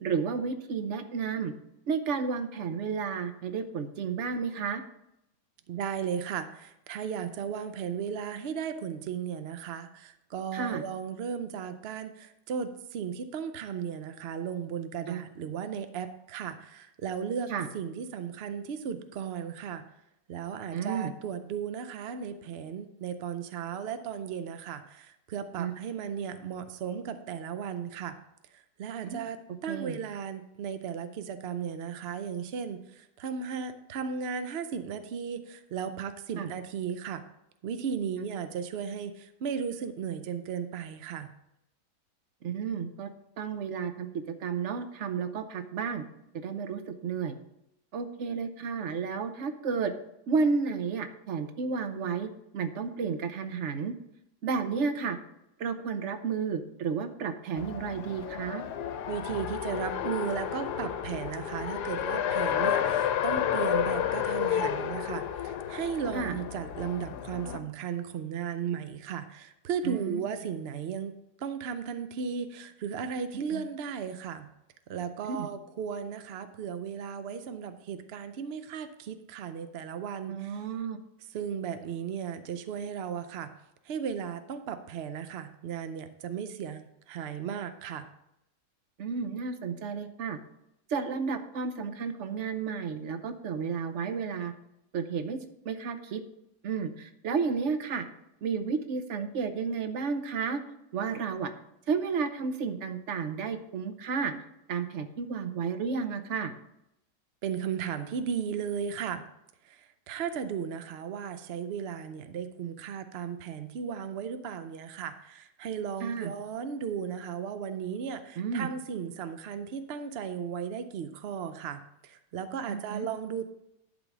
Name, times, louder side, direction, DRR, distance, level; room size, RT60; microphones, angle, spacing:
voice 1, 0.0-1.5 1.9-4.8 10.5-10.8 15.1-15.2 17.5-17.7 20.7-21.1 25.6-25.7 29.0-29.3 29.7-30.0 36.4-36.5 42.4-43.1 43.4-44.1 44.4-46.0 46.3-47.4 47.9-49.9 50.3-52.3 52.5-53.9 54.4-55.2 55.6-58.6 66.1-66.3 69.8-70.2 73.5-73.7 75.3-75.5 80.3-81.0 89.0-90.4 90.9-94.5 94.9-95.4 95.6-96.2 96.6-98.1 98.4-100.6 100.9-101.5 101.9-104.3 104.7-106.5 116.0-116.3 118.4-118.7 122.7-123.1, right 5 dB, 55° right, 8 dB, 0.9 m, -32 dB
voice 2, 5.7-19.9 20.3-28.2 28.5-29.4 29.6-37.2 37.6-41.3 59.1-74.5 74.9-80.6 81.3-83.5 83.8-88.1 107.4-109.3 109.6-123.5, right 7 dB, 75° right, 10 dB, 0.5 m, -35 dB
Race car auto racing, 57.6-67.6, left 9 dB, 80° left, 1.2 m, -31 dB
11.0 x 4.1 x 6.0 m, 0.83 s
omnidirectional pair, 1.8 m